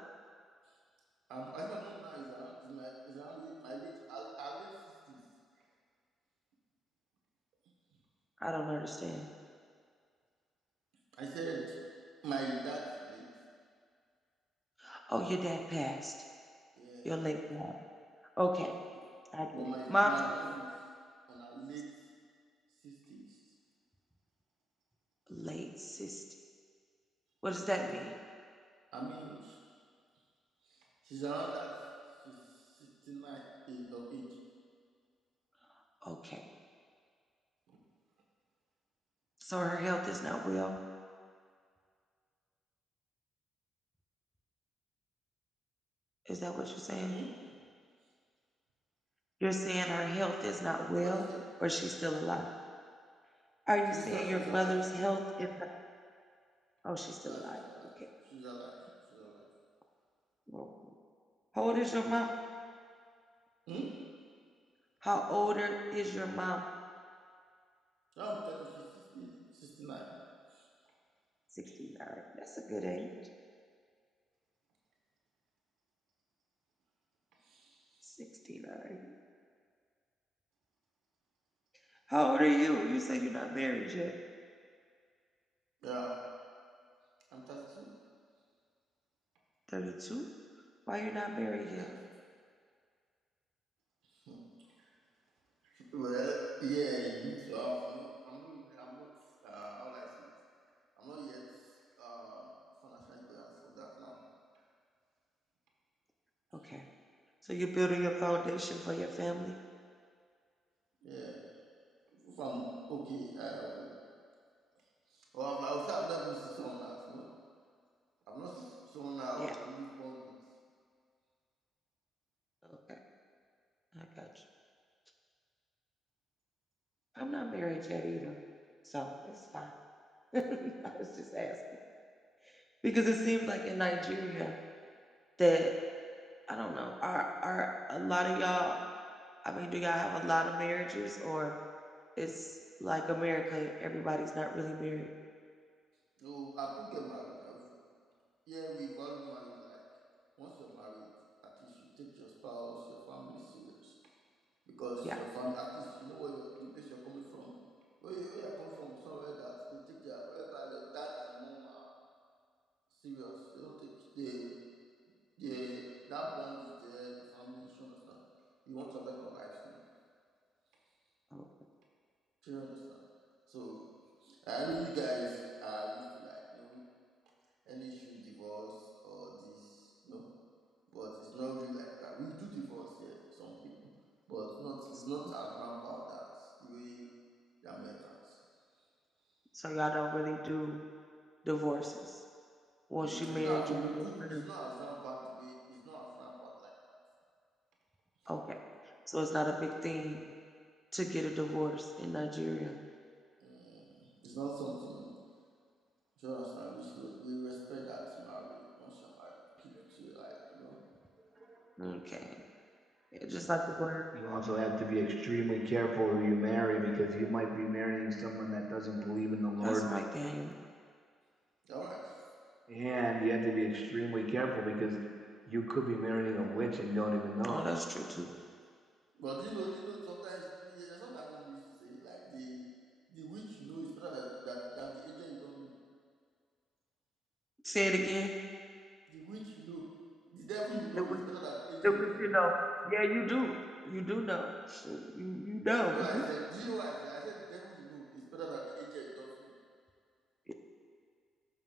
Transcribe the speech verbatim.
Um, I don't know now, it's around, it's around my late, our late sixties. I don't understand. I said my dad late. Oh, your dad passed. Yeah. Your late mom. Okay. I well, my mom on our late sixties. Late sixties. What does that mean? I mean, she's around that sixty-nine age of age. Okay. So her health is not well? Is that what you're saying? You're saying her health is not well, or she's still alive? Are you saying your mother's health is not? Oh, she's still alive. Okay. She's alive. She's alive. Well, how old is your mom? Hmm? How old is your mom? Oh, sixty-nine. sixty-nine. That's a good age. sixty-nine. How old are you? You say you're not married yet. Yeah. I'm thirty-two. thirty-two? Why are you not married yet? Well, yeah, you so I'm not, I'm not, uh, how I say it? I'm not yet uh, financially plans for that now. Okay. So you're building a foundation for your family? Yeah. From, okay, uh, well, I would say I've never seen someone else, you know? I've not seen someone else yeah. live born with. Okay. I got you. I'm not married yet either, so it's fine. I was just asking. Because it seems like in Nigeria that, I don't know, are, are a lot of y'all, I mean, do y'all have a lot of marriages, or it's like America, everybody's not really married? No, I don't get married. I've, yeah, we value marriage. Like, once you're married, at least you take your spouse, your family serious. Because yeah. your family, at least you know where you're, the place you're coming from. Where, you, where you're coming from, somewhere that they take their, whether your dad and mom are serious. They don't take, they, they, that bond is there, the family, you understand? You want to survive your life, you know? Okay. Do you understand? So, I know you guys are used to like, you know, any issue, divorce or this, you know, but it's not really like that. We do divorce here, yeah, some people, but not, it's not as rampant as the way the Americans. So y'all don't really do divorces? Once you married, you do It's not as rampant the way, it's not as rampant like that. Okay, so it's not a big thing to get a divorce in Nigeria? It's not something, do you understand? We, we respect that it's married. Once you're married, keep it to your life, you know? Okay. Yeah, just like the word. You also have to be extremely careful who you marry, because you might be marrying someone that doesn't believe in the Lord. That's right, Daniel. All right. And you have to be extremely careful, because you could be marrying a witch and you don't even know. Oh, that's true too. But you know, you know, sometimes there's something that we used to say, like the the witch you know is better than, than, than the agent you don't know. Say it again. The witch you know, the devil you know is better than the agent. The witch you know. Yeah, you do. You do know. You you know. You know I said, do you know what I said? I said the devil you know is better than the agent you don't know.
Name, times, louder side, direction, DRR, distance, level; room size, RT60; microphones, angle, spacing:
voice 1, 1.3-4.7 5.1-5.2 11.2-11.8 12.2-13.2 16.8-17.2 19.5-20.7 21.3-21.8 22.8-23.4 28.9-29.6 31.0-31.7 32.2-33.4 33.7-34.2 37.7-37.8 47.1-47.3 51.0-51.4 53.9-55.1 57.2-57.9 58.2-58.7 59.1-59.4 63.7-63.9 68.2-68.8 69.1-70.0 70.5-70.7 71.6-71.7 77.4-77.7 85.8-86.1 87.3-87.8 91.7-91.9 94.3-94.4 95.7-99.1 99.4-100.3 101.0-101.4 102.0-102.5 102.8-104.2 106.6-106.7 111.0-111.4 112.1-113.9 115.1-117.2 118.3-120.3 146.2-147.7 148.5-149.8 150.4-151.1 151.6-153.9 154.7-157.5 158.0-161.9 163.0-163.9 164.1-164.5 165.4-168.2 168.7-169.8 172.4-173.0 173.5-173.9 174.2-176.8 177.7-180.2 180.9-183.7 184.3-187.1 187.6-188.4 193.0-196.9 203.4-205.1 206.2-210.8 221.6-222.1 227.5-227.9 229.1-232.7 233.1-235.7 239.1-239.8 240.3-242.2 245.9-249.5, right 3 dB, 90° right, -1 dB, 1.1 m, -43 dB
voice 2, 8.4-9.3 14.8-16.1 17.0-17.8 18.4-18.7 19.3-20.1 25.3-26.2 27.4-28.2 36.0-36.5 39.4-40.8 46.3-47.2 49.4-51.3 51.6-52.5 53.7-55.7 56.8-57.6 58.0-58.1 60.5-60.7 61.5-62.3 65.0-66.7 71.6-73.1 78.1-79.1 82.1-84.1 89.7-90.3 90.9-92.0 106.5-106.9 107.4-109.6 119.4-119.5 122.6-123.0 123.9-124.3 127.1-128.4 128.8-129.7 130.3-131.6 132.5-134.6 135.4-135.8 136.5-138.8 139.4-141.6 142.2-145.1 155.0-155.2 171.3-171.4 189.5-190.8 191.4-192.2 192.9-194.4 198.3-198.6 199.1-200.3 200.9-202.8 211.8-212.4 213.1-214.1 219.6-220.6 227.4-228.3 237.6-238.3 241.0-241.2 241.8-242.5 242.8-243.6 243.8-246.2 250.5-250.6, equal, ahead, 2 dB, 0.6 m, -35 dB
voice 3, 214.1-219.9 222.7-225.0 225.5-227.6, right 1 dB, 35° right, 2 dB, 1.1 m, -33 dB
12.0 x 5.8 x 2.4 m, 2.1 s
cardioid pair, 90°, 0 cm